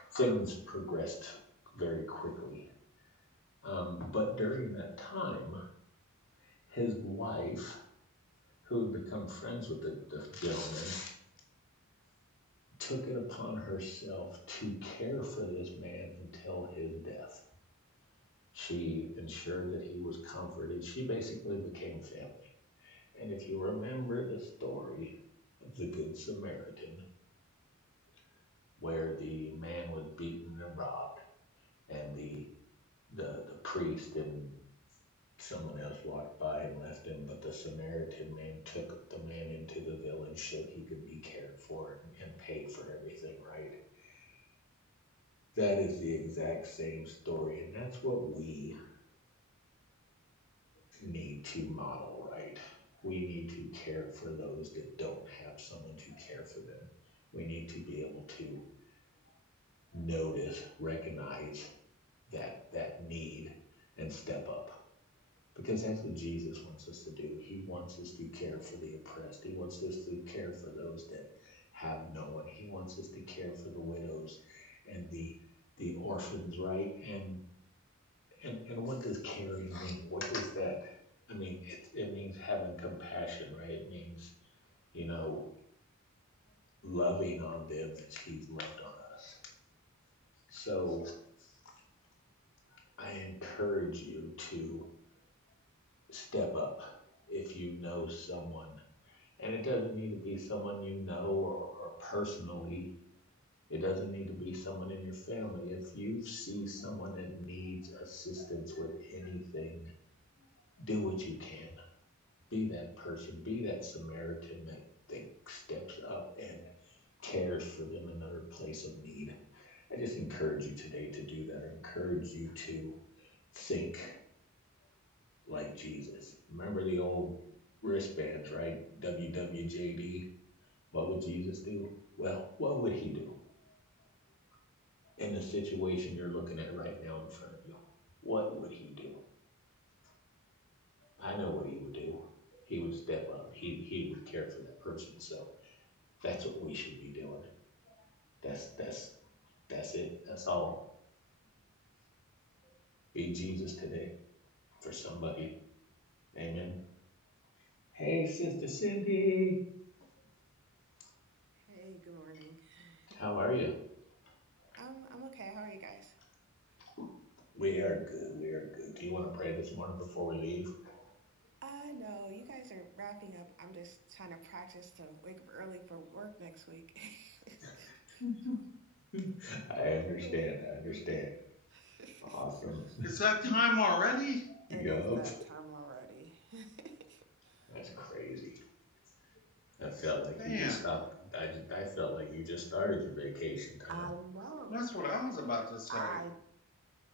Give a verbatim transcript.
things progressed very quickly. Um, but during that time, his wife, who had become friends with the, the gentleman, took it upon herself to care for this man until his death. She ensured that he was comforted. She basically became family. And if you remember the story of the Good Samaritan, where the man was beaten and robbed, and the, the, the priest and someone else walked by and left him, but the Samaritan man took the man into the village so he could be cared for and, and paid for everything, right? That is the exact same story, and that's what we need to model, right? We need to care for those that don't have someone to care for them. We need to be able to notice, recognize that, that need, and step up. Because that's what Jesus wants us to do. He wants us to care for the oppressed. He wants us to care for those that have no one. He wants us to care for the widows and the the orphans, right? And and, and what does caring mean? What does that, I mean, it, it means having compassion, right? It means, you know, loving on them as he's loved on us. So I encourage you to step up if you know someone. And it doesn't need to be someone you know or, or personally. It doesn't need to be someone in your family. If you see someone that needs assistance with anything, do what you can. Be that person. Be that Samaritan that, that steps up and cares for them in another place of need. I just encourage you today to do that. I encourage you to think like Jesus. Remember the old wristbands, right? W W J D. What would Jesus do? Well, what would he do? In the situation you're looking at right now in front of you, what would he do? I know what he would do. He would step up. He, he would care for that person. So that's what we should be doing. That's, that's, that's it. That's all. Be Jesus today for somebody. Amen. Hey, Sister Cindy. Hey, good morning. How are you? Um, I'm okay. How are you guys? We are good. We are good. Do you want to pray this morning before we leave? Uh, no. You guys are wrapping up. I'm just trying to practice to wake up early for work next week. I understand. I understand. Awesome. It's that time already? It yep. is that time already. That's crazy. I felt like Man. you just stopped. I, I felt like you just started your vacation time. I know. That's what I was about to say. I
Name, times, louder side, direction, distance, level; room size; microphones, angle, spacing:
voice 1, 0.0-1.4 1.7-2.6 3.6-5.7 6.7-7.8 8.6-11.1 12.8-17.4 18.5-22.5 22.8-25.1 25.6-27.0 28.8-31.3 31.9-32.4 33.1-34.5 35.4-38.8 39.1-44.4 45.5-48.9 50.9-56.9 57.3-58.6 59.9-61.7 62.3-63.5 64.0-64.8 65.6-75.3 75.8-77.4 78.4-81.0 81.3-84.3 84.9-85.4 86.8-89.4 90.5-91.5 92.7-94.9 96.1-97.0 97.3-98.7 99.1-102.9 103.7-109.9 110.8-111.9 112.5-114.8 115.1-117.0 117.2-124.2 125.4-127.3 127.8-130.2 130.9-131.9 132.2-133.4 135.2-137.8 138.2-139.2 141.2-145.8 146.2-147.5 147.9-148.0 148.4-149.1 149.7-150.8 152.6-152.7 153.1-154.1 154.8-155.5 156.3-156.8 157.9-159.6 161.0-161.1 163.1-163.8 164.2-164.3 164.6-164.7 167.0-167.1 167.5-171.0 177.6-178.6 179.1-181.3 182.2-183.1 184.7-185.2 187.7-188.6 189.8-194.1, left 1 dB, 65° left, 2.7 m, -39 dB
voice 2, 161.7-163.2 164.8-166.2 171.6-178.2 180.2-181.2 181.7-182.4 184.7-187.7 193.9-194.9 195.9-196.3, right 4 dB, 60° right, 0.9 m, -47 dB
voice 3, 183.0-184.5 190.4-190.8 194.7-196.2, left 3 dB, 40° left, 1.8 m, -32 dB
8.5 x 6.4 x 5.4 m
head